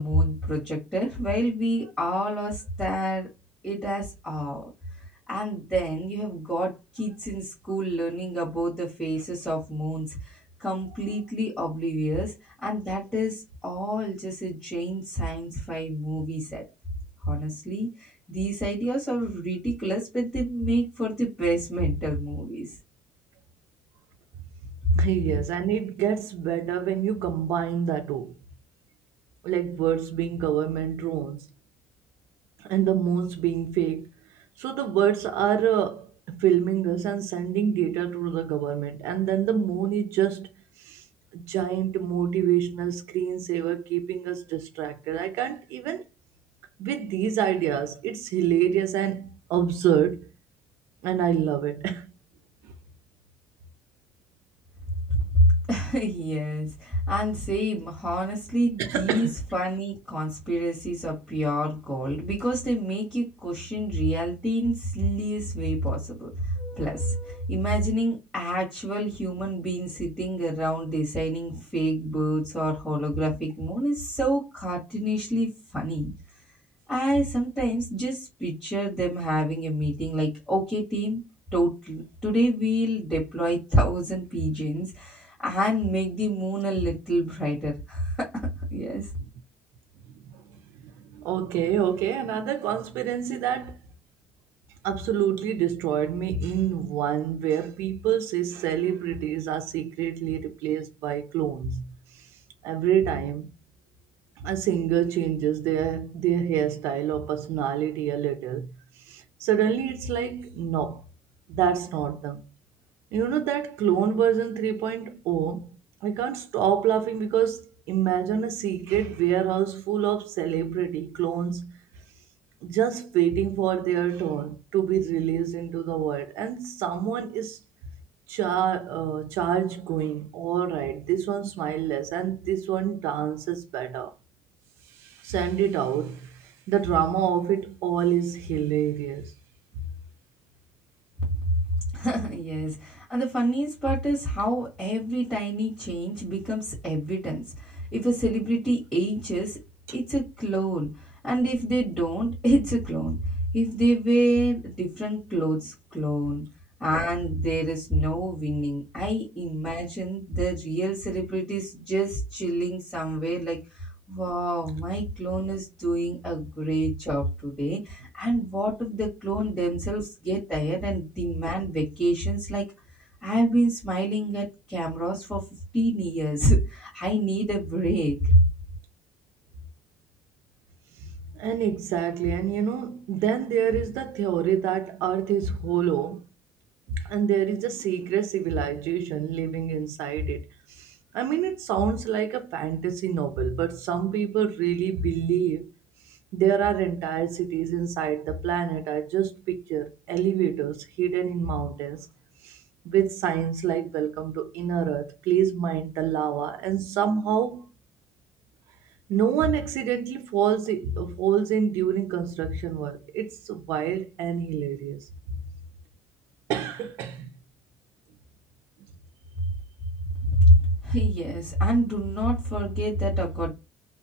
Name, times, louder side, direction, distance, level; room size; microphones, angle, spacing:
voice 1, 0.0-3.3 3.6-4.7 5.0-16.6 17.2-22.8 55.3-76.1 76.9-81.2 81.5-89.1 141.9-149.6 149.9-153.2 153.5-156.4 156.8-172.6 172.9-175.4 175.7-178.5 220.3-220.6 220.8-223.5, right 1 dB, 10° left, 1.6 m, -27 dB
voice 2, 24.9-28.3 29.4-31.5 32.6-34.1 34.6-40.5 40.8-41.0 41.3-46.0 46.8-50.3 51.0-52.1 52.6-52.7 58.8-59.3 90.3-90.4 91.1-93.8 94.8-101.8 102.1-102.3 102.6-103.5 104.4-108.7 109.0-111.0 111.5-112.4 113.1-115.7 116.0-121.7 122.6-127.6 128.3-134.1 134.9-139.3 181.0-181.1 181.3-186.2 186.9-195.7 196.1-202.1 202.4-207.7 209.1-215.1 216.5-217.3 220.2-220.4, right 9 dB, 85° right, 0.4 m, -26 dB
2.8 x 2.1 x 2.7 m
cardioid pair, 125°, 4 cm